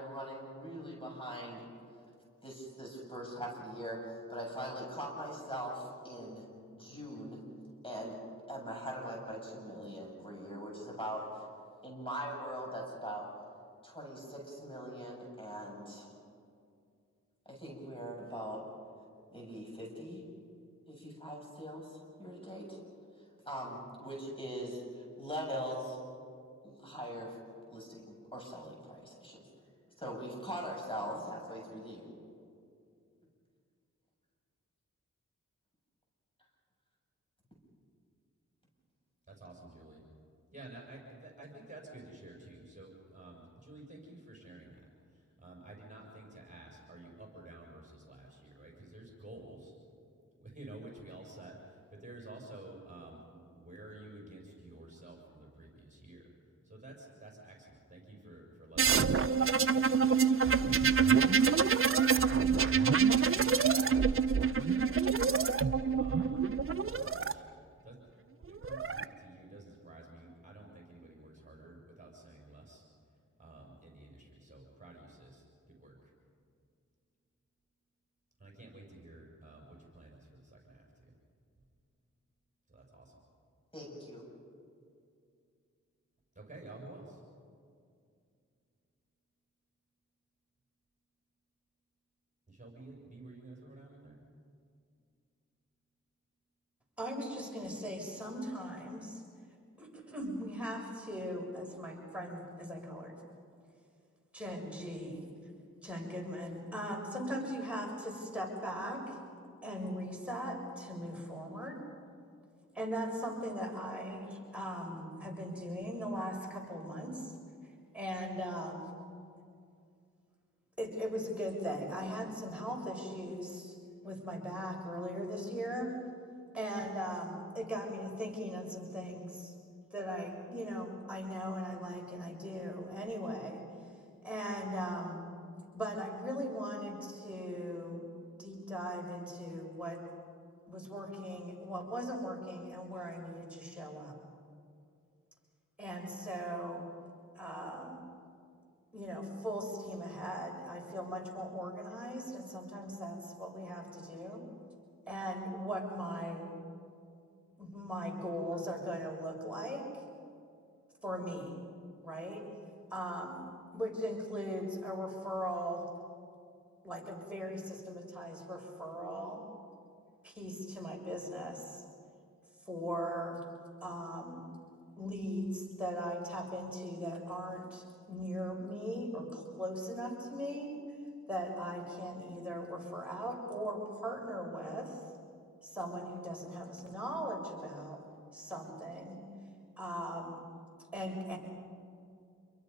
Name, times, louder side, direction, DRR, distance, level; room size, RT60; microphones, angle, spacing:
voice 1, 0.0-1.6 2.4-6.5 6.7-7.4 7.8-8.2 8.5-11.4 11.8-13.3 13.8-16.1 17.5-18.6 19.3-20.2 20.9-22.8 23.5-26.0 26.6-27.4 27.7-29.4 30.0-32.1 83.7-84.2, equal, 15° left, -1 dB, 7.7 m, -42 dB
voice 2, 39.3-40.0 40.5-49.7 50.3-56.3 56.6-65.2 65.9-66.4 66.9-67.4 67.8-68.0 68.5-72.8 73.4-76.1 78.4-81.2 82.7-83.2 86.3-87.2 92.5-94.2, right 2 dB, 25° right, 0 dB, 6.5 m, -52 dB
sound 1, 58.8-67.3 68.4-69.0, right 6 dB, 40° right, 0.8 m, -27 dB
voice 3, 97.0-99.2 99.8-103.2 104.3-105.2 105.8-109.2 109.6-111.8 112.7-117.3 117.9-118.9 120.8-123.7 124.0-126.0 126.5-129.5 129.9-133.6 134.2-135.3 135.7-138.0 138.4-140.0 140.7-144.2 145.8-146.9 147.3-148.1 148.9-154.4 155.1-156.5 157.6-160.0 161.0-161.5 162.0-162.5 162.9-165.8 166.8-169.4 170.2-171.8 172.7-173.4 173.8-174.5 175.0-180.7 181.3-185.0 185.6-188.0 188.3-189.2 189.8-190.4 190.9-191.4, equal, 5° right, -1 dB, 6.9 m, -39 dB
28.0 x 23.0 x 5.5 m, 2.3 s
cardioid pair, 45°, 32 cm